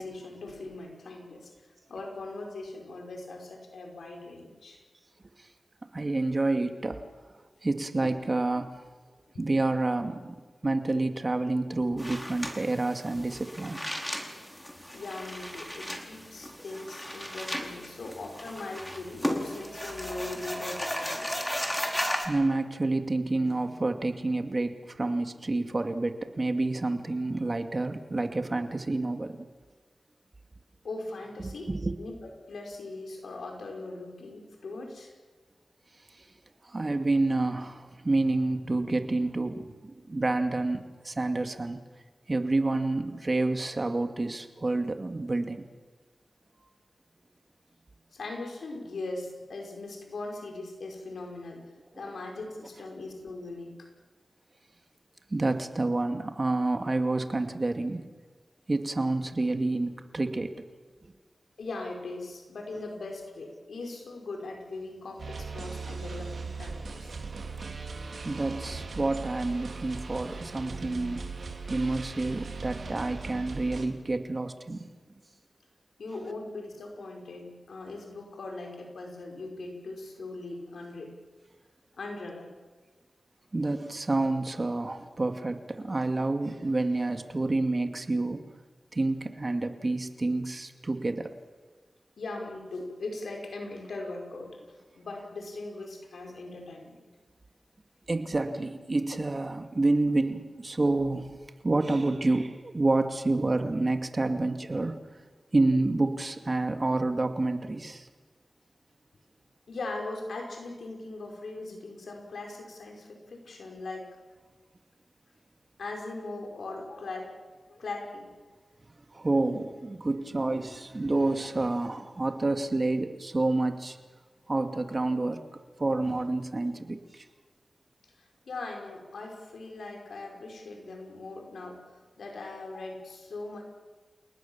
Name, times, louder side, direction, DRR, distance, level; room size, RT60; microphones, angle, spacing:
voice 1, 0.0-1.5 1.9-4.8 12.1-12.3 14.9-21.4 30.8-31.7 32.0-35.1 48.1-51.7 51.9-53.9 61.6-67.1 76.0-81.1 82.0-82.5 92.2-94.6 95.0-97.0 109.7-114.2 115.8-117.4 117.7-118.3 128.5-131.8 132.2-133.6, left 2 dB, 85° left, 1 dB, 5.5 m, -40 dB
voice 2, 5.9-7.0 7.6-8.7 9.4-10.4 10.6-13.8 22.2-29.4 31.4-31.9 36.6-41.8 42.3-45.7 52.0-52.1 55.3-58.1 58.7-60.5 61.0-61.1 68.2-71.2 71.7-74.9 83.5-88.5 88.9-91.3 98.1-101.4 101.6-105.0 105.5-108.1 119.1-124.0 124.5-125.4 125.8-127.2, right 2 dB, 40° right, 6 dB, 2.5 m, -28 dB
Soundscape Regenboog Asma Chahine Nara Akop, 12.0-22.3, equal, 10° left, 4.5 m, -35 dB
sound 1, 65.2-73.9, right 4 dB, 75° right, 3.2 m, -39 dB
29.5 x 19.0 x 7.4 m, 1.4 s
cardioid pair, 45°, 0 cm